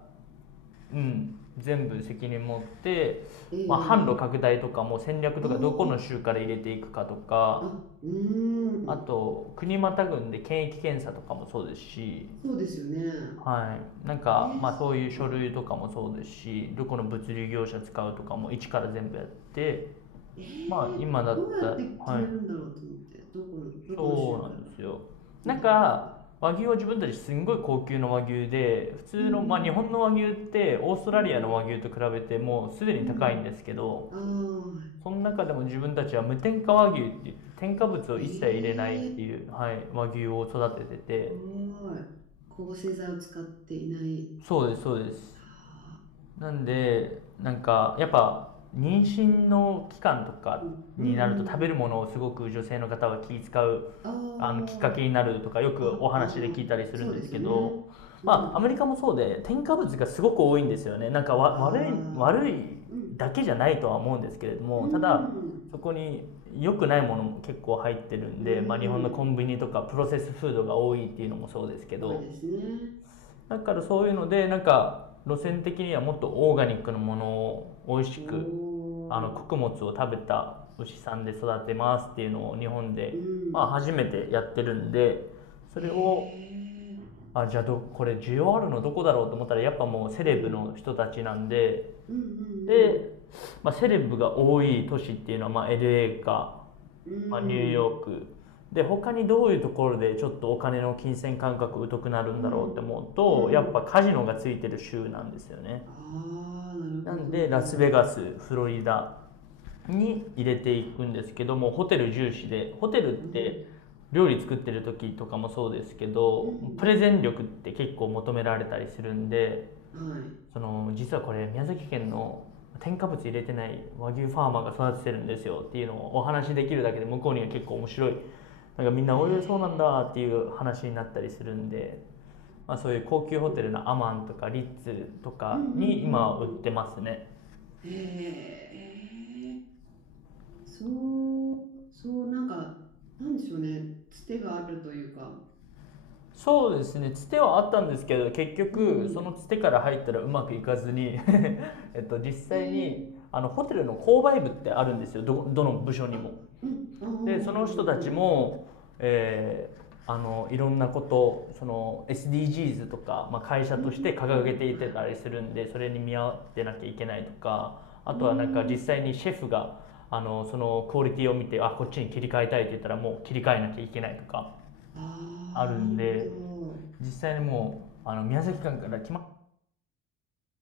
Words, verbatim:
うん、全部責任持って、うんまあ、販路拡大とかも戦略とかどこの州から入れていくかとか、うん、あと国またぐんで検疫検査とかもそうですし、そうですよね、はい、なんか、まあ、そういう書類とかもそうですし、どこの物流業者使うとかも一から全部やって、えー、まあ今だったらどうやって決めるんだろうと思って、はい、どこのどこの州そうなんですよ。なんか和牛を自分たちすんごい高級の和牛で、普通の、まあ、日本の和牛ってオーストラリアの和牛と比べてもうすでに高いんですけど、うん、その中でも自分たちは無添加和牛っていう添加物を一切入れないっていう、えーはい、和牛を育ててて、抗生剤を使っていない。そうですそうです。なんでなんかやっぱ妊娠の期間とかになると食べるものをすごく女性の方は気使う、うん、あのきっかけになるとかよくお話で聞いたりするんですけど、ね、まあアメリカもそうで添加物がすごく多いんですよね。なんかわ悪い悪いだけじゃないとは思うんですけれども、ただそこに良くないものも結構入ってるんで、まあ、日本のコンビニとかプロセスフードが多いっていうのもそうですけど、だからそういうのでなんか路線的にはもっとオーガニックのものを美味しくあの穀物を食べた牛さんで育てますっていうのを日本で、まあ、初めてやってるんで、それをあじゃあどこれ需要あるのどこだろうと思ったらやっぱもうセレブの人たちなんで、で、まあ、セレブが多い都市っていうのはまあ エルエー か、まあ、ニューヨークで、他にどういうところでちょっとお金の金銭感覚疎くなるんだろうって思うと、やっぱカジノがついてる州なんですよね。なんでラスベガス、フロリダに入れていくんですけども、ホテル重視で、ホテルって料理作ってる時とかもそうですけど、プレゼン力って結構求められたりするんで、その実はこれ宮崎県の添加物入れてない和牛ファーマーが育ててるんですよっていうのをお話しできるだけで向こうには結構面白い、なんかみんなおいそうなんだっていう話になったりするんで、まあ、そういう高級ホテルのアマンとかリッツとかに今は売ってますね。へえ、そうそうなんかなんでしょうね、つてがあるというか。そうですね、つてはあったんですけど結局そのつてから入ったらうまくいかずにえっと実際にあのホテルの購買部ってあるんですよ、 ど, どの部署にも。でその人たちも、えー、あのいろんなことその エスディージーズ とか、まあ、会社として掲げていてたりするんで、それに見合ってなきゃいけないとか、あとはなんか実際にシェフがあのそのクオリティを見て、あこっちに切り替えたいって言ったらもう切り替えなきゃいけないとかあるんで、実際にもうあの宮崎県から決まっ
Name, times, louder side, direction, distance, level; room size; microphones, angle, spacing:
voice 1, 0.9-1.3 1.6-3.1 3.7-7.7 8.9-12.3 13.5-19.3 19.5-19.8 20.7-21.8 22.0-22.3 24.0-25.0 25.5-26.0 26.4-34.0 35.1-37.3 37.6-41.3 44.5-45.1 46.4-47.1 47.4-48.4 48.7-50.6 51.0-53.8 54.4-57.7 58.3-62.8 63.2-65.2 65.8-66.2 66.5-72.2 73.5-74.9 75.3-78.4 79.1-80.4 80.8-83.1 83.5-85.2 85.8-86.2 87.3-91.8 92.7-93.1 93.3-96.5 97.3-98.2 98.7-105.8 107.0-109.0 109.8-113.5 114.1-119.6 120.6-122.4 122.8-128.1 128.8-132.0 132.7-135.1 135.4-137.2 146.4-153.0 153.3-156.3 157.3-158.5 159.0-159.7 160.1-161.4 161.6-167.7 168.1-169.7 170.1-174.5 175.5-176.3 177.0-177.7 178.1-179.2, left 9 dB, 55° left, 0.5 m, -27 dB
voice 2, 3.5-4.1 5.4-5.9 7.6-7.8 8.0-9.0 12.4-13.4 14.4-14.7 15.0-15.4 20.4-21.0 21.3-24.8 25.4-25.6 29.2-29.7 31.1-31.5 33.0-33.4 34.1-34.9 38.2-39.1 41.3-42.1 42.6-44.3 45.4-46.0 50.6-51.7 54.0-54.9 55.8-56.6 57.0-57.7 58.2-58.5 61.5-62.3 62.9-63.2 64.7-65.6 68.4-69.2 72.0-73.0 78.2-79.4 83.1-83.7 85.8-87.4 90.2-90.6 92.1-93.0 97.1-97.8 102.3-102.8 103.3-103.7 105.9-107.8 110.8-110.9 113.2-113.6 116.4-116.8 119.9-120.3 129.1-129.8 132.5-132.6 133.5-133.6 135.5-136.6 137.8-139.9 140.7-141.6 141.9-142.7 143.2-145.4 148.7-149.3 152.5-153.0 156.1-156.3 156.6-158.1 163.7-164.9 168.1-168.8 174.9-176.8, right 3 dB, 20° right, 0.9 m, -34 dB
4.9 x 2.6 x 3.0 m
hypercardioid pair, 60°, 39 cm